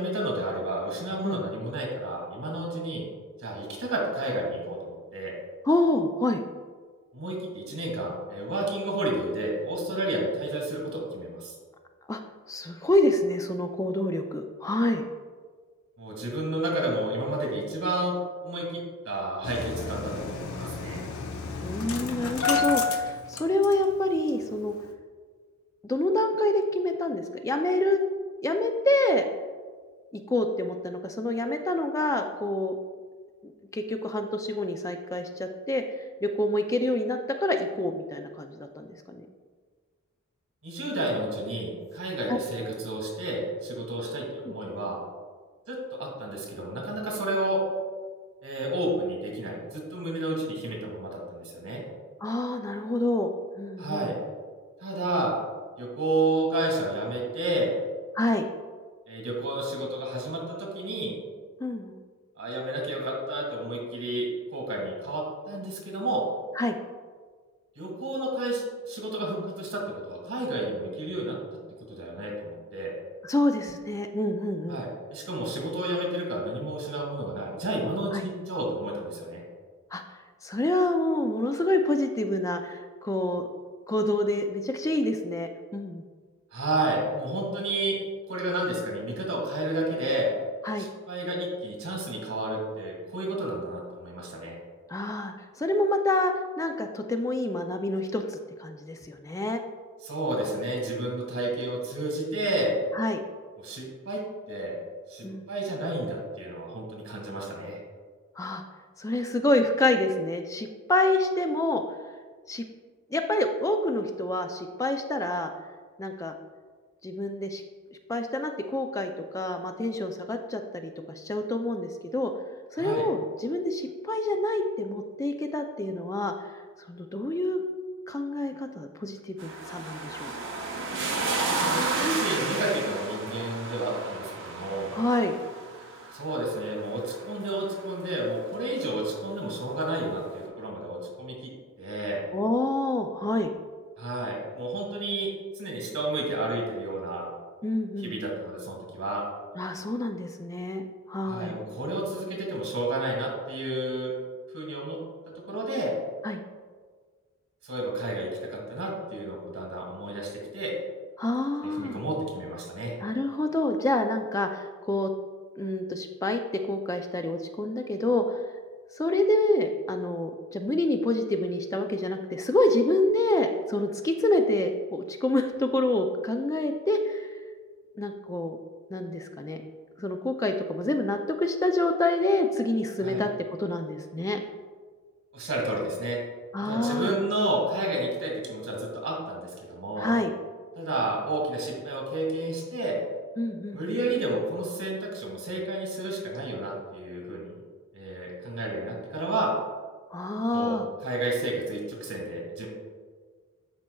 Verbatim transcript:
辞めたのであれば、失うもの何もないから、今のうちに、じゃあ行きたかった海外に行こうと思って、ああ、はい。思い切っていちねんかん、え、ワーキングホリデーでオーストラリアに滞在することを決めます。あ、すごいですね、その行動力。はい。もう自分の中でも今までで一番思い切ったはい、決断だと思ってますね。うーん、なるほど。それはやっぱり、その、どの段階で決めたんですか？辞める辞めて行こうって思ったのか、その辞めたのが、こう、結局半年後に再開しちゃって、旅行も行けるようになったから行こうみたいな感じだったんですかね？にじゅう代のうちに海外であ、生活をして仕事をしたいといううん。思いはずっとあったんですけども、なかなかそれを、ええ、オープンにできない、ずっと胸の内に秘めたままだったんですよね。ああ、なるほど。うんうん。はい。ただ、旅行会社を辞めて、はい。え、旅行の仕事が始まった時に、うん。あ、辞めなきゃよかったって思いっきり後悔に変わったんですけども、はい。旅行のかいし仕事が復活したってことは、海外にも行けるようになったってことだよねと思って、そうですね。うんうんうん。はい。しかも仕事を辞めてるから何も失うものがない。じゃあ今のうちはい。に行っちゃおうと思えたんですよね。あ、それはもうものすごいポジティブな、こう、行動でめちゃくちゃいいですね。うん。はい。もうほんとにこれが何ですかね、見方を変えるだけで、はい。失敗が一気にチャンスに変わるって、こういうことなんだなって思いましたね。ああ、それもまた、なんかとてもいい学びの一つって感じですよね。そうですね、自分の体験を通じて、はい。もう失敗って失うん。敗じゃないんだっていうのはほんとに感じましたね。ああ、それすごい深いですね。失敗しても、しやっぱり多くの人は失敗したら、なんか自分でし失敗したなって後悔とか、まあ、テンション下がっちゃったりとかしちゃうと思うんですけど、それはい。を自分で失敗じゃないって持っていけたっていうのは、そのどういう考え方、ポジティブさなんでしょう？もう少しネガティブな人間ではあったんですけども、はい。そうですね、もう落ち込んで落ち込んで、もうこれ以上落ち込んでもしょうがないよなっていうところまで落ち込みきって、ああ、はい。はい、もうほんとに常に下を向いて歩いてるようなうん日々だったので、その時は。うん。ああ、そうなんですね。はい、もうはい。これを続けててもしょうがないなっていう風に思ったところで、はい。そういえば海外行きたかったなっていうのをこうだんだん思い出してきて、そこに踏み込あもうって決めましたね。あ、なるほど。じゃあなんか、こう、うんと失敗って後悔したり落ち込んだけど、それで、あの、じゃ、無理にポジティブにしたわけじゃなくて、すごい自分でその突き詰めて落ち込むところを考えて、なんかこう、なんですかね、その後悔とかも全部納得した状態で次に進めはい、たってことなんですね。おっしゃる通りですね。その自分あの海外に行きたいって気持ちはずっとあったんですけどあ、も、はい。ただ、大きな失敗を経験して、うんうん。無理やりでもこの選択肢をもう正解にするしかないよなっていう風に、ええ、考えるようになってからは、もうああ。海外生活一直線でじ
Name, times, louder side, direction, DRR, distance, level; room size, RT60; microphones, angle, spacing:
voice 1, 0.0-3.1 3.4-5.3 7.1-11.5 16.0-18.1 18.4-21.0 40.6-45.0 45.7-47.6 48.4-51.8 53.8-54.2 54.8-55.3 55.8-57.7 59.1-61.1 62.4-64.3 64.5-66.2 67.8-71.3 71.9-72.9 74.7-79.4 86.5-88.0 88.3-90.3 90.8-94.5 100.0-102.7 103.6-104.2 104.5-104.8 105.1-107.8 122.8-123.0 131.6-134.9 136.1-141.4 141.8-142.2 144.0-145.3 145.5-147.3 148.0-149.2 151.3-154.1 154.5-155.0 155.5-155.9 157.6-160.7 161.6-162.9 183.0-183.2 185.3-186.2 186.6-190.1 190.8-193.0 193.7-197.6 197.9-199.5 200.5-200.8 201.0-202.7, right 1 dB, 80° right, 0 dB, 1.8 m, -31 dB
voice 2, 5.7-6.4 12.1-12.2 12.5-15.0 21.6-24.7 25.8-28.0 28.4-29.3 30.3-32.7 33.7-35.8 36.2-39.3 42.3-42.4 44.5-44.6 52.2-53.3 53.6-54.1 58.2-58.4 61.6-61.9 66.6-66.8 73.2-74.8 78.1-78.3 79.9-80.0 80.4-83.5 83.9-86.0 90.6-90.9 94.9-99.6 102.9-103.2 105.2-105.4 108.4-108.6 109.0-111.8 112.5-112.6 113.1-115.5 116.0-116.3 117.0-117.6 118.1-122.3 122.7-126.3 126.9-127.6 128.1-130.3 134.9-135.3 142.3-143.5 147.6-148.2 149.6-151.6 156.2-156.4 161.2-162.0 163.0-165.1 165.6-168.2 169.0-177.3 178.0-178.6 178.9-179.6 180.0-183.3 183.6-184.4 186.5-187.1 190.0-190.3 193.4-193.8 200.1-200.9, left 1 dB, 15° left, 6 dB, 0.3 m, -27 dB
Engine starting, 19.4-24.0 24.3-24.4 24.7-24.9, left 4 dB, 85° left, 0.6 m, -30 dB
sound 1, 129.4-138.5 139.7-139.8, right 3 dB, 60° right, 0.9 m, -32 dB
11.5 x 4.3 x 2.3 m, 1.5 s
head